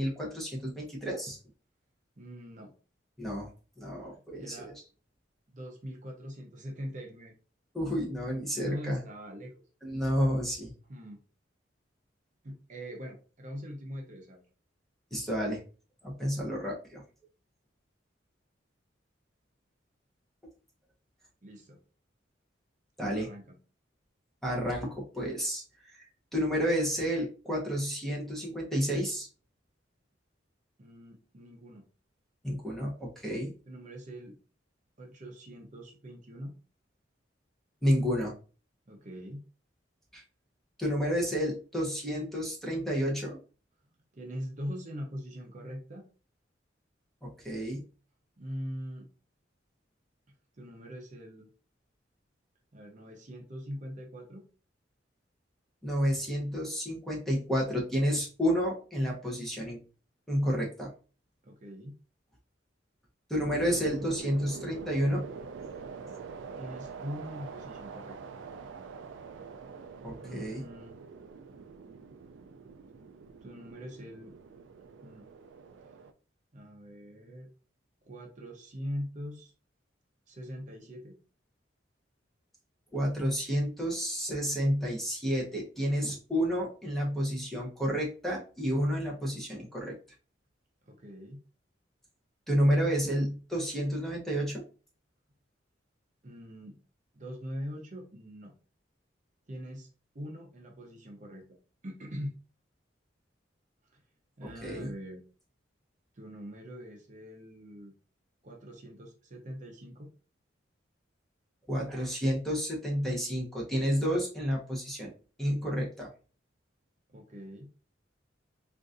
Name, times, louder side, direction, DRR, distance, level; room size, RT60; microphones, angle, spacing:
voice 1, 0.0-1.4 3.2-3.5 3.8-4.7 7.7-9.0 9.8-10.7 15.1-15.6 16.0-17.0 23.0-23.3 24.4-26.0 26.3-29.3 32.4-33.5 37.8-38.3 40.1-40.2 40.8-43.4 47.2-47.8 55.8-59.8 60.3-60.9 63.3-65.2 70.0-70.6 82.9-90.0 92.5-94.6 104.6-104.9 111.7-115.1 115.4-116.1, equal, ahead, -3 dB, 0.8 m, -30 dB
voice 2, 2.2-2.7 4.4-4.7 5.5-7.3 8.5-9.6 10.9-11.2 12.4-14.4 21.4-21.8 23.1-23.6 30.8-31.8 33.7-34.4 35.0-36.5 38.9-39.4 44.1-46.0 48.4-49.1 50.6-51.5 52.7-54.4 61.4-62.0 66.6-68.2 70.2-71.0 73.4-74.3 75.0-75.3 76.5-77.5 78.0-79.5 80.3-81.2 90.9-91.4 96.2-96.8 97.1-98.5 99.5-99.9 100.1-101.4 101.8-102.4 103.9-104.0 104.4-105.2 106.1-107.9 108.4-110.1 117.1-117.7, equal, 40° right, 1 dB, 0.6 m, -42 dB
sound 1, 63.4-76.1, right 5 dB, 80° right, 0.3 m, -45 dB
3.7 x 2.5 x 2.5 m, 0.36 s
head